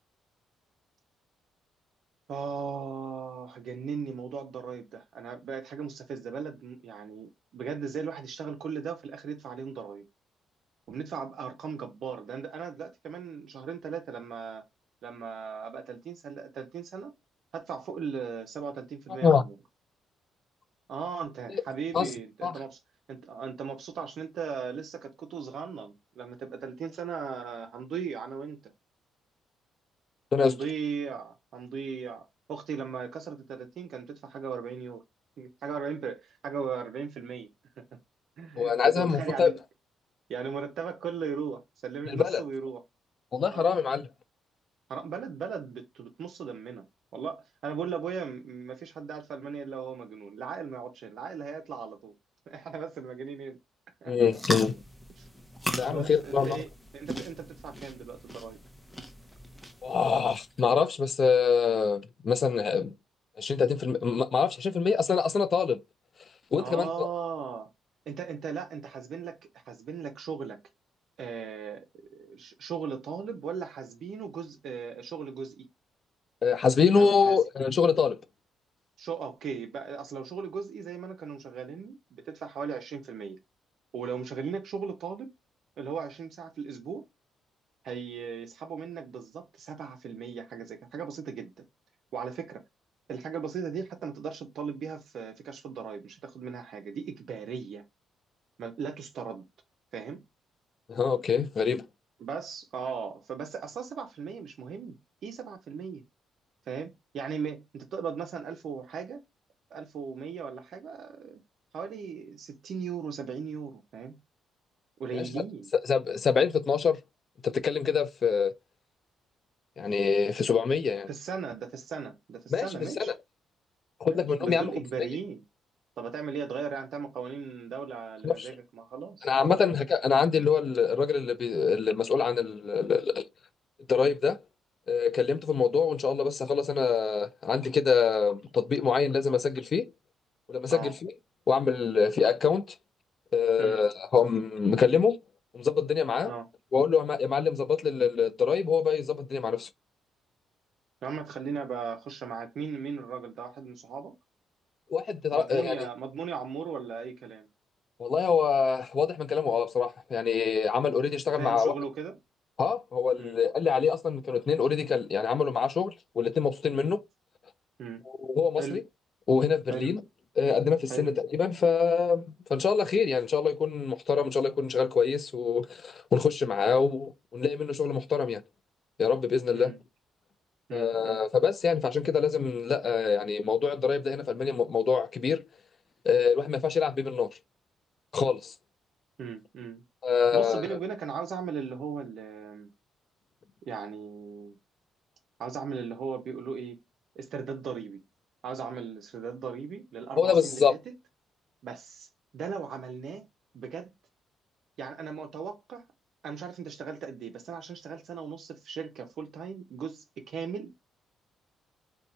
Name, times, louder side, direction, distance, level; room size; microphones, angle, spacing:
voice 1, 2.3-10.0 10.9-14.6 15.0-17.1 17.5-19.5 20.9-22.8 23.1-28.6 30.4-35.0 35.4-37.5 38.4-39.5 40.3-42.8 43.5-43.8 44.9-46.8 47.1-52.1 52.5-53.6 54.0-54.2 55.2-55.3 55.9-58.6 66.6-67.7 68.1-69.4 69.7-70.6 71.2-71.8 72.1-75.6 76.9-77.3 79.0-83.4 83.9-85.3 85.8-87.1 87.8-91.5 92.1-92.6 93.1-97.8 98.6-99.4 99.9-100.2 102.2-106.0 106.7-109.2 109.7-111.4 111.7-114.2 115.0-115.7 121.1-123.1 124.0-125.4 126.0-129.6 140.7-140.9 143.6-143.8 146.3-146.5 151.0-154.1 155.3-157.5 161.4-162.2 163.2-163.4 166.7-166.9 167.8-168.0 168.6-168.8 169.7-169.9 170.9-171.2 179.5-179.8 180.7-181.2 189.2-189.8 190.3-192.7 193.7-194.6 195.4-196.8 197.2-198.0 198.4-200.8 201.6-202.1 202.3-203.2 203.5-203.9 204.8-205.8 206.2-210.7, right 6 dB, 65° right, 0.5 m, -37 dB
voice 2, 38.6-39.5 42.1-42.4 43.3-44.1 54.1-54.8 55.8-56.6 59.8-62.9 63.4-65.8 66.5-67.1 76.4-78.2 100.9-101.9 115.1-115.3 115.9-117.0 117.4-118.5 119.8-121.1 122.5-123.1 124.0-124.7 125.0-125.1 128.2-128.5 129.2-133.3 133.9-134.4 134.9-139.8 140.5-141.1 141.5-142.6 143.3-145.2 145.5-146.3 146.7-149.7 154.9-155.9 158.0-161.7 162.6-167.0 168.2-168.8 169.3-170.0 170.4-172.2 172.5-178.4 179.0-179.7 180.7-185.4 186.0-187.3 188.1-188.5 190.0-190.6 200.2-200.7, left 6 dB, 45° left, 0.4 m, -25 dB
sound 1, 54.3-60.6, equal, 5° left, 0.7 m, -39 dB
2.7 x 2.2 x 4.1 m
cardioid pair, 90°, 0 cm